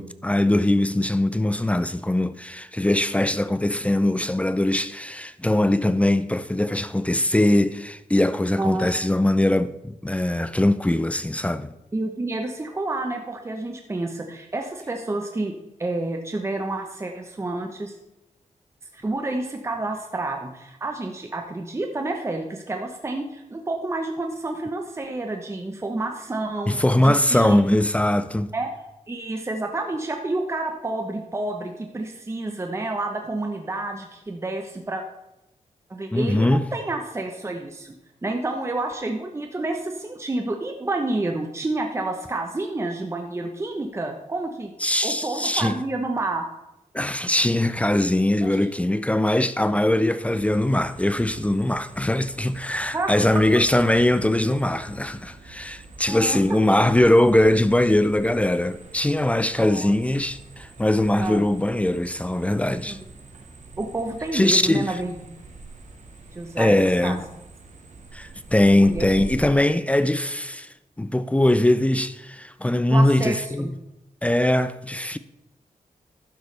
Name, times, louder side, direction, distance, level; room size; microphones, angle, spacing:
voice 1, 0.0-11.7 26.7-28.5 36.1-36.6 44.8-45.8 46.9-63.0 64.3-64.9 66.6-67.2 68.1-70.7 71.0-73.7 74.2-75.2, left 1 dB, 10° left, 0.4 m, -21 dB
voice 2, 8.6-8.9 11.9-15.5 15.8-18.0 18.9-27.6 28.5-28.7 29.1-35.0 35.9-37.9 38.2-44.7 45.0-46.4 48.4-48.7 52.9-53.1 56.1-56.4 59.6-59.9 61.2-61.5 62.9-63.0 63.8-65.3 66.3-66.7 67.0-67.2 68.7-69.1 72.9-73.7, right 2 dB, 20° right, 0.9 m, -29 dB
sound 1, 50.3-69.4, right 3 dB, 70° right, 1.7 m, -44 dB
12.0 x 10.5 x 3.3 m
wide cardioid pair, 125°, 13 cm